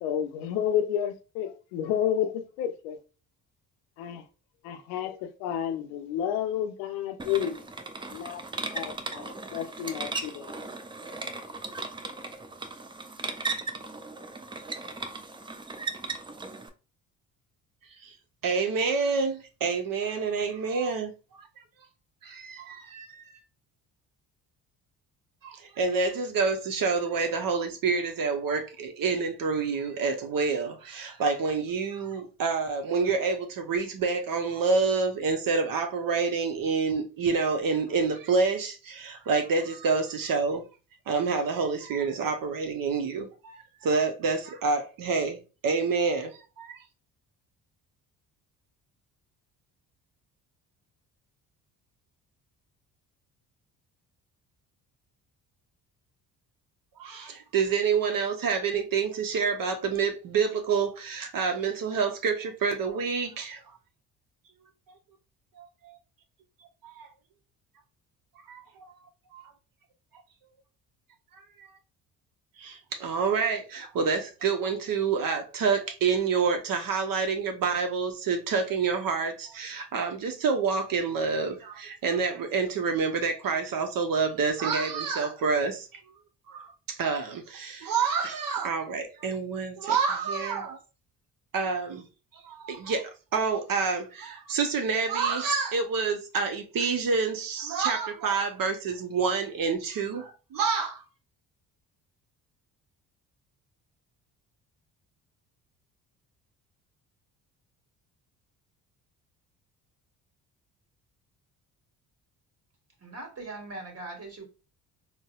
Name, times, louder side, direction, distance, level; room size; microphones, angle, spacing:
voice 1, 0.0-3.0 4.0-4.2 4.6-7.7 8.1-8.4 8.7-10.6, left 10 dB, 85° left, 0.6 m, -30 dB
sound 1, 7.2-16.7, right 3 dB, 10° right, 0.4 m, -37 dB
voice 2, 18.4-21.4 22.2-23.2 25.4-40.6 41.1-45.4 45.6-46.8 57.0-63.6 65.6-66.0 66.8-67.1 68.5-68.8 69.3-69.4 71.3-71.7 72.6-85.9 86.5-90.8 91.5-92.1 92.4-101.0, right 5 dB, 50° right, 0.7 m, -28 dB
voice 3, 113.0-114.4, right 2 dB, 35° right, 1.5 m, -40 dB
3.9 x 2.1 x 2.3 m
hypercardioid pair, 55°, 43 cm